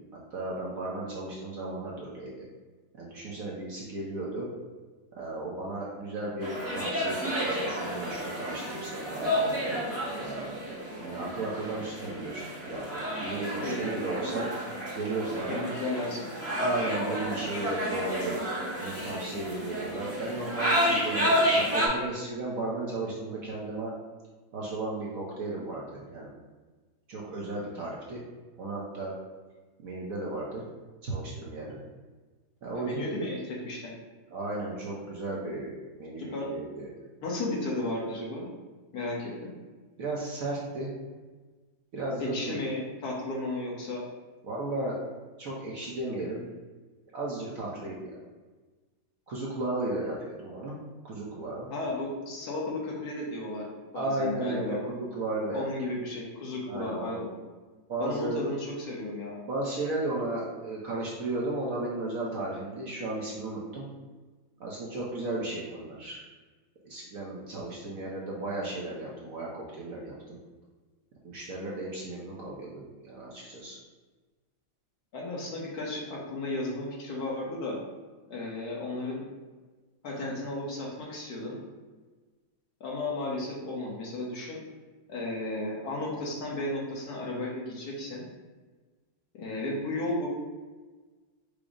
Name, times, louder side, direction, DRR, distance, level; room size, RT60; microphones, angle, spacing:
voice 1, 0.3-2.4 3.0-4.5 5.2-9.8 10.2-10.5 11.0-14.5 14.9-15.6 16.5-18.4 18.8-23.9 24.5-26.3 27.1-28.2 28.6-29.1 29.8-30.6 31.0-31.8 32.6-33.1 34.3-36.9 40.0-40.9 41.9-42.6 44.4-45.1 45.4-46.4 47.1-48.1 49.3-50.8 51.0-51.7 53.9-55.6 56.7-57.3 57.9-58.4 59.5-63.9 64.6-66.2 66.8-70.4 71.2-73.8, right 2 dB, 60° right, -4 dB, 1.0 m, -35 dB
sound 1, 6.4-21.9, equal, 20° right, 0.4 m, -31 dB
voice 2, 15.5-16.3 32.7-33.9 36.2-36.5 37.2-38.5 38.9-39.5 42.2-44.0 51.7-54.8 55.5-57.3 58.0-59.4 75.1-77.8 78.3-79.2 80.0-81.6 82.8-84.6 85.1-88.2 89.3-90.3, left 2 dB, 60° left, -3 dB, 1.3 m, -34 dB
5.1 x 2.0 x 4.7 m, 1.3 s
omnidirectional pair, 2.0 m